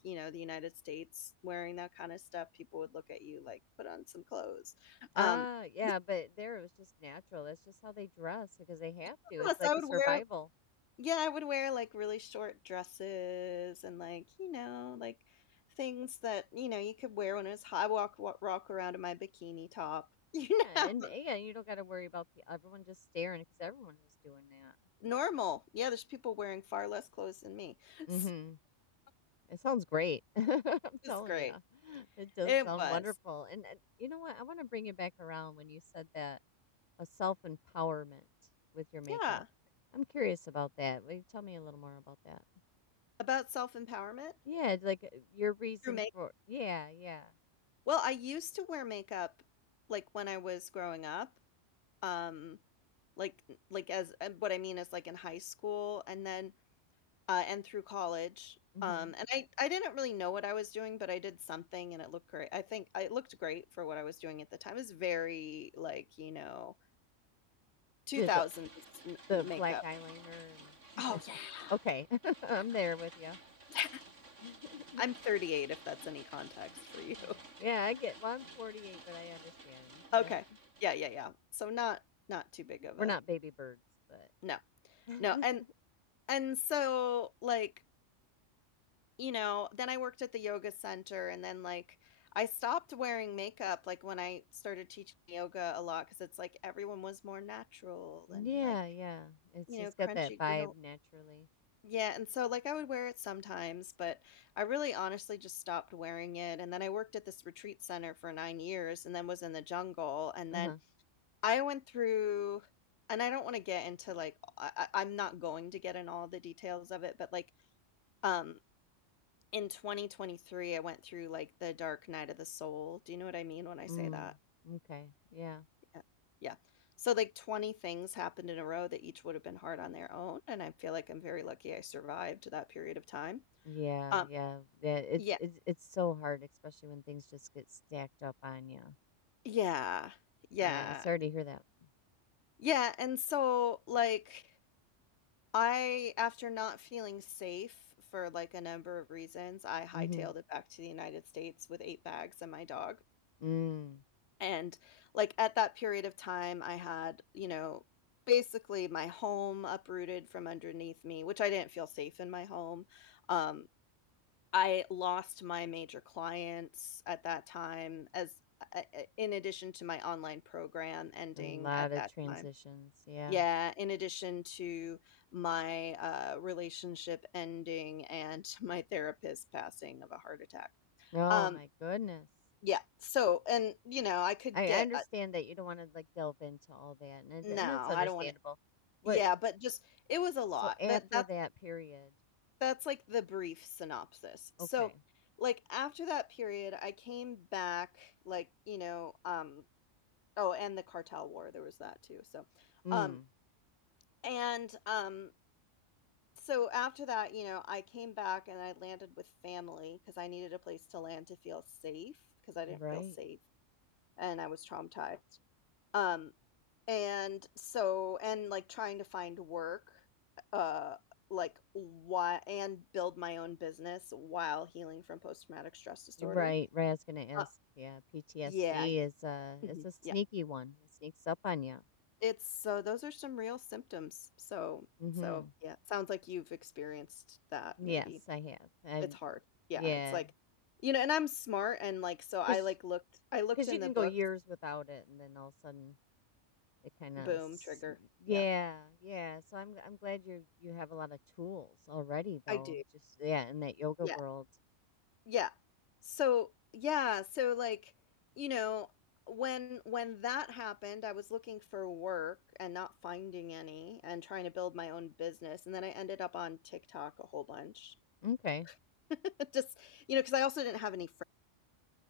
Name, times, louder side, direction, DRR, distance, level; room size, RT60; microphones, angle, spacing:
voice 1, 0.0-5.5 5.8-5.9 9.4-10.2 11.0-15.1 15.8-20.1 20.3-21.1 25.0-28.1 31.3-31.5 32.4-33.0 39.1-39.5 43.2-44.3 45.8-46.1 47.9-49.3 49.9-51.3 52.0-52.6 53.2-53.3 53.7-56.5 57.3-58.6 58.8-66.7 68.1-68.7 69.0-69.8 71.0-71.7 72.5-72.6 73.7-74.0 75.0-77.4 80.1-80.5 80.8-82.0 82.3-83.1 84.4-84.6 85.2-85.6 86.3-87.7 89.2-91.8 92.3-98.8 99.7-100.7 101.8-110.7 111.4-112.7 113.1-117.5 118.2-118.6 119.5-124.3 125.9-126.0 126.4-126.6 127.0-133.4 134.1-134.3 135.2-135.4 139.4-140.2 140.5-141.1 142.6-144.4 145.5-147.7 148.1-153.0 154.4-157.8 158.3-163.7 164.5-168.3 168.7-172.5 173.3-175.0 175.3-180.7 181.0-181.6 182.6-185.0 187.4-188.3 189.1-189.8 190.1-191.3 192.6-194.9 195.4-199.6 200.4-202.4 202.9-203.2 204.2-205.3 206.5-212.1 212.6-213.4 214.2-215.2 215.9-216.3 216.9-219.8 220.5-221.0 221.3-226.5 227.4-227.5 228.5-228.9 229.6-230.2 232.2-234.2 234.5-234.9 235.2-238.2 239.0-239.4 239.7-240.2 240.8-243.0 243.3-244.1 247.2-248.0 248.3-248.4 252.5-252.8 254.0-254.2 255.3-255.5 256.1-257.9 258.4-258.9 259.3-267.9 269.1-271.2, left 10 dB, 65° left, 1.0 m, -37 dB
voice 2, 5.2-10.5 20.6-24.0 24.2-24.8 28.1-28.6 29.5-31.6 31.9-36.4 37.0-38.2 38.7-39.4 39.9-42.4 44.5-47.3 58.8-59.1 68.2-68.3 69.3-71.2 71.7-73.4 74.4-75.0 77.2-77.3 77.6-80.3 83.0-83.8 84.1-84.3 85.1-85.4 98.3-101.5 110.5-110.8 123.9-124.4 124.6-125.6 133.7-138.9 140.6-141.6 149.9-150.3 153.4-154.0 171.4-173.4 181.1-182.3 184.5-188.5 189.0-189.2 190.6-192.1 194.6-194.9 202.8-203.2 212.7-213.2 226.2-227.5 227.8-230.8 231.0-231.8 235.0-235.5 237.8-239.2 239.7-240.2 242.5-242.6 243.6-245.9 247.0-247.4 247.9-248.0 248.2-252.7 253.1-254.4 268.2-268.7, left 8 dB, 80° left, 0.3 m, -39 dB
sound 1, 68.1-81.3, right 2 dB, 75° right, 4.4 m, -55 dB
open air
omnidirectional pair, 1.3 m